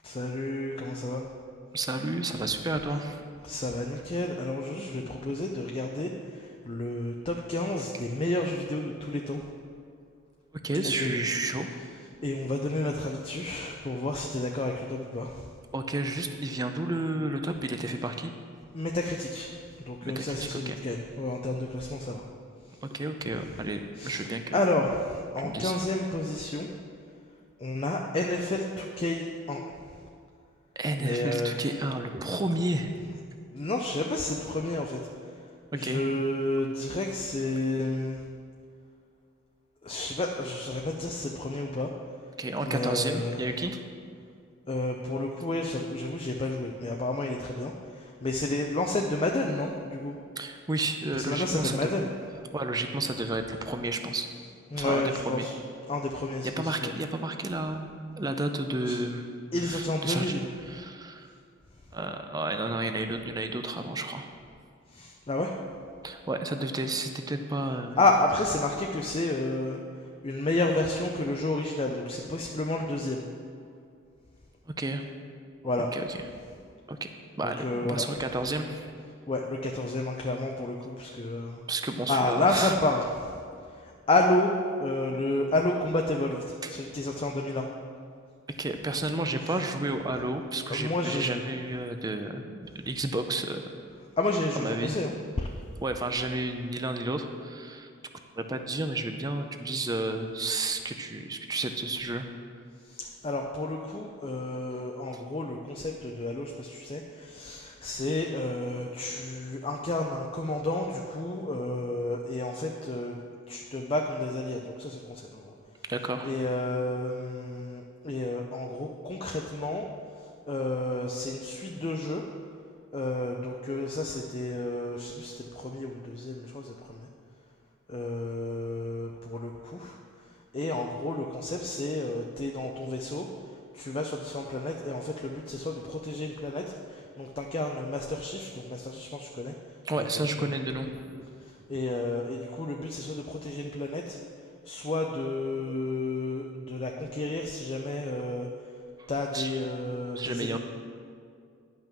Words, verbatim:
Salut, comment ça va? Salut, ça va super et toi? Ça va nickel. Alors aujourd'hui, je vais te proposer de regarder le top quinze des meilleurs jeux vidéo de tous les temps. Ok, je Et, suis, je suis chaud. et on va donner notre avis dessus pour voir si tu es d'accord avec le top ou pas. Ok, juste, il vient d'où le, le top? Il était fait par qui? Métacritique. Donc euh, ça, Métacritique, c'est ok. nickel. Ouais, en termes de classement, ça va. Ok, ok, euh, allez, je veux bien que Alors, tu en me dises. quinzième position, on a N F L deux K un. Et, N F L euh, deux K un, le premier. Non, je sais pas si c'est le premier en fait. Ok, Je dirais que c'est. Je sais pas, je saurais pas te dire si c'est le premier ou pas. ok, en Mais quatorzième, euh, il y a eu qui? euh, pour le coup, ouais, j'avoue, j'avoue, j'y ai pas joué. Mais apparemment, il est très bien. Mais c'est les- l'ancêtre de Madden, non? Du coup. Oui, euh, Parce que maintenant, ça logiquement, s'appelle ça Madden. devait... Ouais, logiquement, ça devrait être le premier, je pense. Enfin, un Ouais, des je premiers. pense. Un des premiers, Il n'y a pas marqué, il y a pas marqué la, la date de, Il est sorti en de sortie. deux mille. Euh, ouais, non, non, il y en a eu d'autres, il y en a eu d'autres avant, je crois. Ah ouais? Ouais, ça devait, c'était peut-être pas. euh, Ah, après, c'est marqué que c'est euh, une meilleure version que le jeu original. Donc, c'est possiblement le deuxième. Ok, ok, Voilà. ok. Ok, bah Donc, allez, euh, on passe voilà. au quatorzième. Ouais, le quatorzième, hein, clairement, pour le coup. Parce que. euh, Parce que bon, Ah, celui-là. là, ça me parle. Halo, euh, le Halo Combat Evolved, celui qui est sorti en deux mille un. Ok, personnellement, j'ai pas joué au Halo, parce que Euh, j'ai Moi, j'ai j'ai. jamais eu euh, de, de Xbox euh, Ah, moi, j'ai dans joué ma sur vie. P C. Hein. Ouais, enfin, j'ai jamais eu ni l'un ni l'autre. Du coup, je pourrais pas te dire, mais je veux bien que tu me dises euh, ce que tu, ce que tu sais de ce jeu. Alors, pour le coup, euh, en gros, le concept de Halo, je sais pas si tu sais, c'est euh, tu incarnes un commandant, du coup, euh, et en fait, euh, tu te bats contre des alliés. Donc, ça, c'est le concept, en gros. D'accord. Et, euh, et euh, en gros, concrètement, euh, c'est une suite de jeux. Euh, donc, euh, ça, c'était. Euh, je sais plus si c'était le premier ou le deuxième, mais je crois que c'est le premier. Euh, pour le coup. Et en gros, le concept, c'est euh, t'es dans ton vaisseau, tu vas sur différentes planètes, et en fait, le but, c'est soit de protéger une planète. Donc, t'incarnes Master Chief. Donc, Master Chief, je pense que tu connais. Ouais, ça, je connais de nom. Et, euh, et du coup, le but, c'est soit de protéger une planète, soit de, de la conquérir si jamais euh, t'as des. euh, Si jamais il y a un.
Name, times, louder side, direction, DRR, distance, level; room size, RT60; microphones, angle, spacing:
voice 1, 0.0-1.2 3.4-6.1 6.7-9.4 11.0-11.2 12.2-15.4 18.7-19.5 19.9-22.2 24.0-24.2 24.5-26.7 27.6-29.6 31.0-31.5 33.5-35.0 35.7-38.2 39.8-41.9 42.6-43.4 44.7-47.7 48.2-50.1 51.1-52.1 54.7-55.5 55.9-56.9 58.8-59.0 59.5-60.4 64.9-65.5 68.0-69.8 70.2-73.3 75.6-75.9 77.4-78.0 79.3-81.6 82.1-83.0 84.1-84.5 84.8-87.7 90.7-91.4 94.2-95.1 95.4-95.5 103.0-113.2 113.5-115.5 116.2-119.8 120.5-122.2 122.9-127.1 127.9-129.9 130.5-133.3 133.7-136.6 136.9-139.5 141.7-144.2 144.7-148.5 149.1-150.6, left 2 dB, 30° left, 2 dB, 0.5 m, -31 dB
voice 2, 1.7-3.2 10.6-11.7 15.7-18.3 20.0-20.8 22.8-24.9 25.4-25.8 30.8-32.9 35.7-36.0 42.4-43.8 50.4-52.0 52.5-54.3 54.7-55.5 56.6-59.3 59.6-61.3 61.9-64.3 66.0-68.0 74.7-75.0 75.6-76.2 76.9-77.0 77.4-78.9 81.7-83.0 86.6-86.7 88.6-93.6 94.5-94.9 95.8-97.9 98.3-102.3 115.9-116.4 139.8-141.3 149.0-149.6 150.2-150.6, right 2 dB, 20° right, 7 dB, 0.5 m, -32 dB
10.5 x 5.6 x 6.1 m, 2.3 s
head